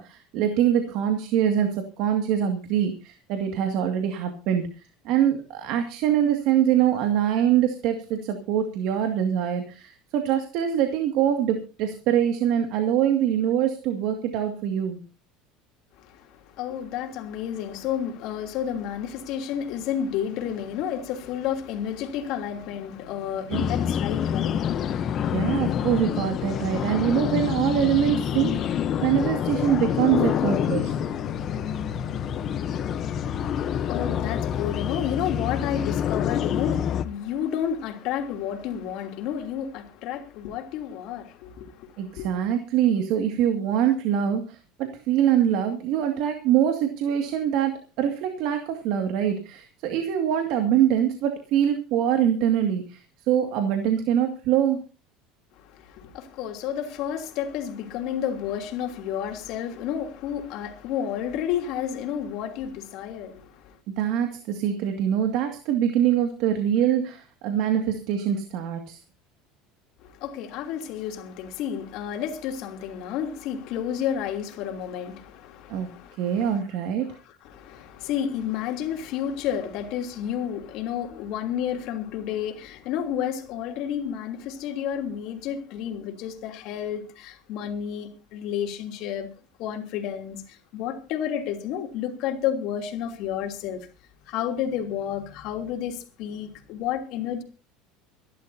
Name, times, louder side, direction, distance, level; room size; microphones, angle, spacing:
voice 1, 0.0-15.0 23.5-23.7 25.2-31.0 42.0-54.8 63.9-69.0 75.7-75.9 76.2-77.1, right 9 dB, 55° right, 2.1 m, -24 dB
voice 2, 16.0-25.0 33.3-42.3 55.6-63.8 70.0-76.6 77.1-89.3 89.6-93.9 94.3-97.4, left 9 dB, 55° left, 3.0 m, -31 dB
sound 1, 23.5-37.0, left 9 dB, 35° left, 0.8 m, -27 dB
25.0 x 12.0 x 2.8 m
cardioid pair, 150°, 0 cm